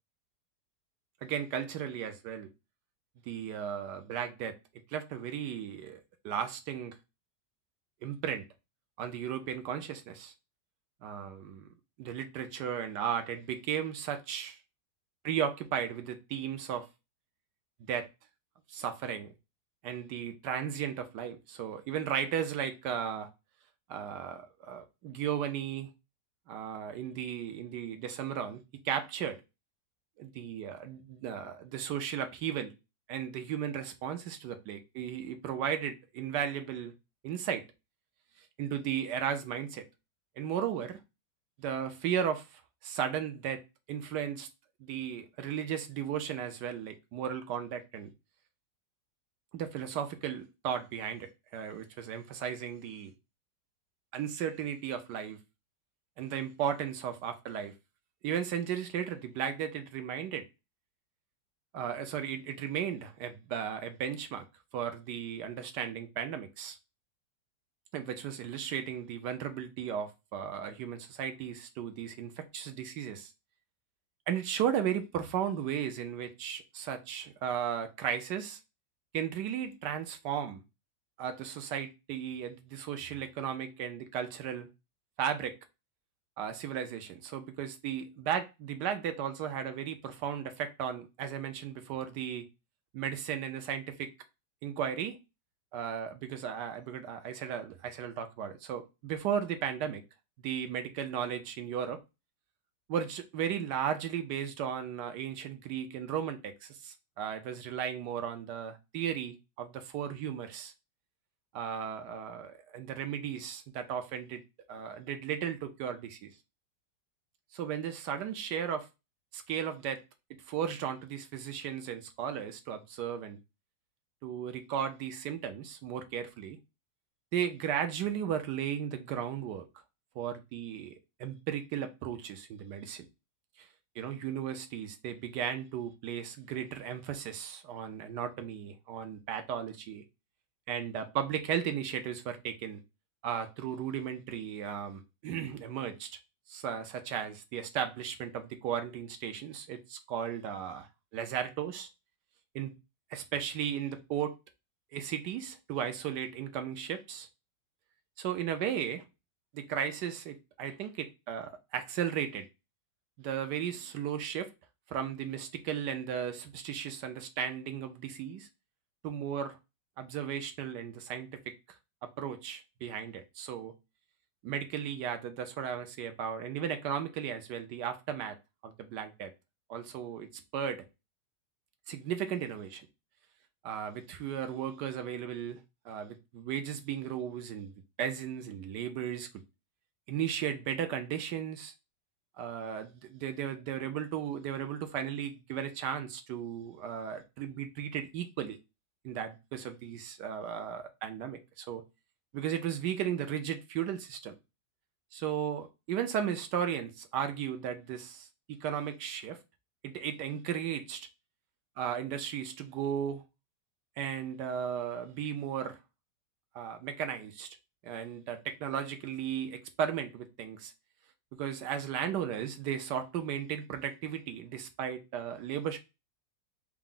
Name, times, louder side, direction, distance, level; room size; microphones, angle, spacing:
voice 1, 1.2-2.5 3.3-4.6 4.9-6.0 6.2-7.0 8.0-8.4 9.0-10.3 11.0-11.7 12.0-14.6 15.2-16.9 17.9-18.1 18.7-19.3 19.8-23.3 23.9-25.9 26.5-29.4 30.2-32.7 33.1-36.9 37.2-37.6 38.6-39.8 40.4-41.0 41.6-43.6 43.9-44.5 44.8-48.1 49.5-53.1 54.1-55.4 56.2-57.7 58.2-60.5 61.7-64.5 64.7-66.8 67.9-73.3 74.3-78.6 79.1-80.6 81.2-84.7 85.2-85.6 86.4-92.5 92.9-94.1 94.6-95.2 95.7-100.0 100.4-102.0 102.9-110.7 111.5-114.4 114.7-116.3 117.5-118.9 119.3-120.0 120.3-123.4 124.2-126.6 127.3-129.7 130.2-133.1 133.6-133.7 134.0-140.0 140.7-142.8 143.2-146.1 146.5-151.9 152.5-152.7 153.1-154.4 154.9-157.3 158.2-159.0 159.5-162.5 163.2-164.5 164.9-168.5 169.0-169.6 170.0-171.5 172.0-173.7 174.4-178.4 178.6-179.3 179.7-180.8 181.9-182.9 183.6-187.7 188.0-189.3 190.1-191.7 192.4-198.6 199.0-201.8 202.3-204.3 205.1-208.3 208.6-209.4 209.8-211.1 211.8-213.2 214.0-215.8 216.5-217.5 217.8-220.7 221.3-225.8, right 9 dB, 75° right, 1.2 m, -35 dB
4.6 x 2.0 x 3.7 m
omnidirectional pair, 1.9 m